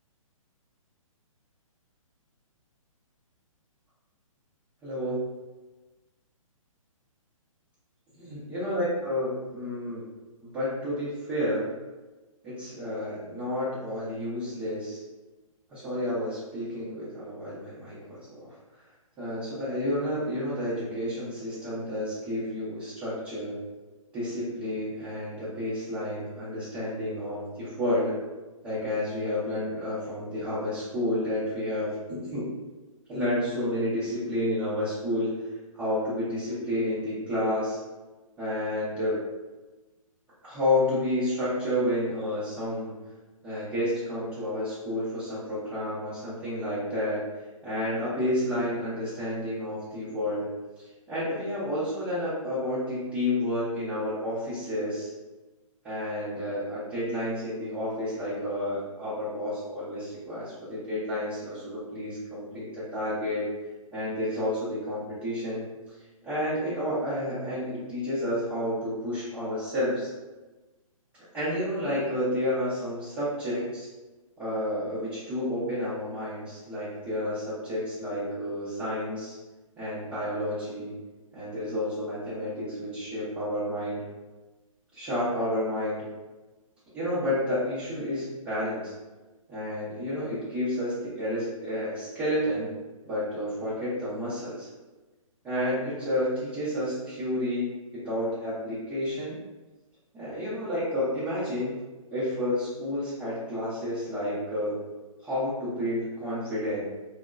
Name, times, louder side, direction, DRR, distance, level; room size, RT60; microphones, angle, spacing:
voice 1, 4.8-5.3 8.2-10.0 10.4-11.7 12.4-15.0 15.7-18.5 19.2-23.6 24.1-28.2 28.6-32.5 33.1-35.4 35.7-37.8 38.4-39.2 40.4-42.9 43.4-47.2 47.6-50.5 50.8-55.1 55.8-63.5 63.9-65.6 66.2-70.1 71.3-73.9 74.4-79.4 79.8-80.9 81.3-84.1 84.9-86.0 86.9-88.9 89.5-92.7 93.1-94.7 95.4-99.4 100.1-101.7 102.1-104.8 105.2-106.8, left 1 dB, 10° right, -13 dB, 0.7 m, -30 dB
2.8 x 2.1 x 2.3 m, 1.2 s
hypercardioid pair, 155°, 18 cm